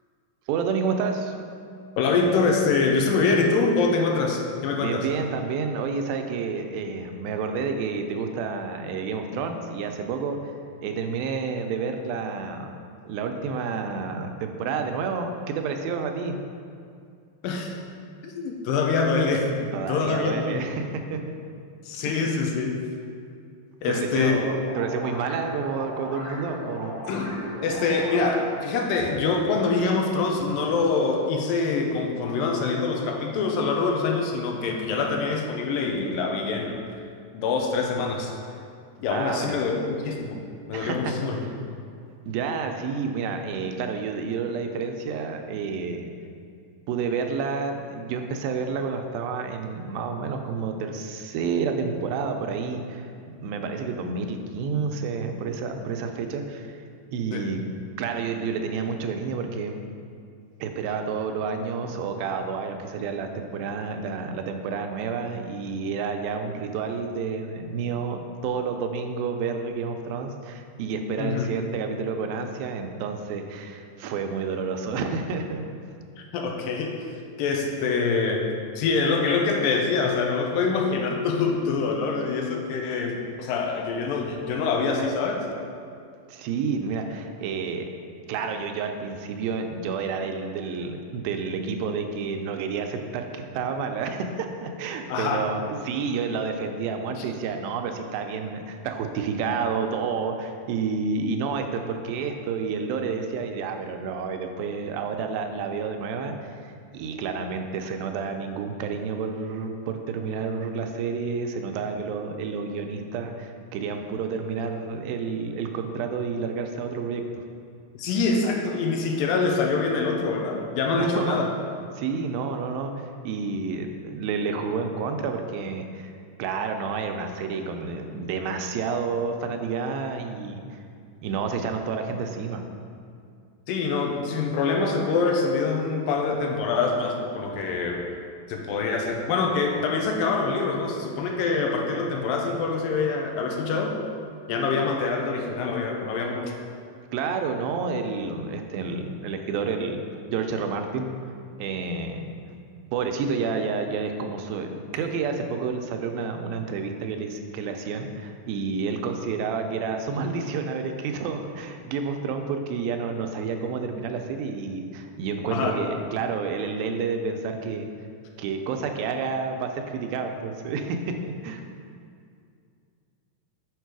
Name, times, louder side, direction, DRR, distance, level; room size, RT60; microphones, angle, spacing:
voice 1, 0.5-1.3 4.8-10.5 10.8-12.7 13.0-16.4 19.7-21.3 22.1-22.2 23.9-26.9 39.1-39.6 40.7-41.5 42.3-46.1 46.9-53.1 53.4-56.7 57.1-57.6 58.0-59.8 60.6-75.6 86.3-87.9 88.3-106.3 106.9-117.2 120.9-121.5 122.0-126.1 126.4-130.8 131.2-132.6 147.1-150.0 150.3-151.1 151.6-152.3 152.9-167.9 168.4-171.6, right 5 dB, 90° right, 5 dB, 2.4 m, -29 dB
voice 2, 2.0-5.1 17.4-17.7 18.2-20.6 21.9-22.8 23.8-24.4 27.1-27.3 27.6-36.8 37.3-38.3 39.0-40.4 40.7-41.5 57.3-57.5 71.2-71.5 76.3-77.1 77.4-85.5 95.1-95.5 118.0-121.4 133.7-138.0 138.5-144.0 144.5-146.6 165.5-165.8, left 4 dB, 85° left, 2 dB, 2.3 m, -25 dB
sound 1, 24.3-28.7, equal, 50° right, 0.6 m, -36 dB
6.6 x 4.5 x 4.7 m, 2.4 s
omnidirectional pair, 4.1 m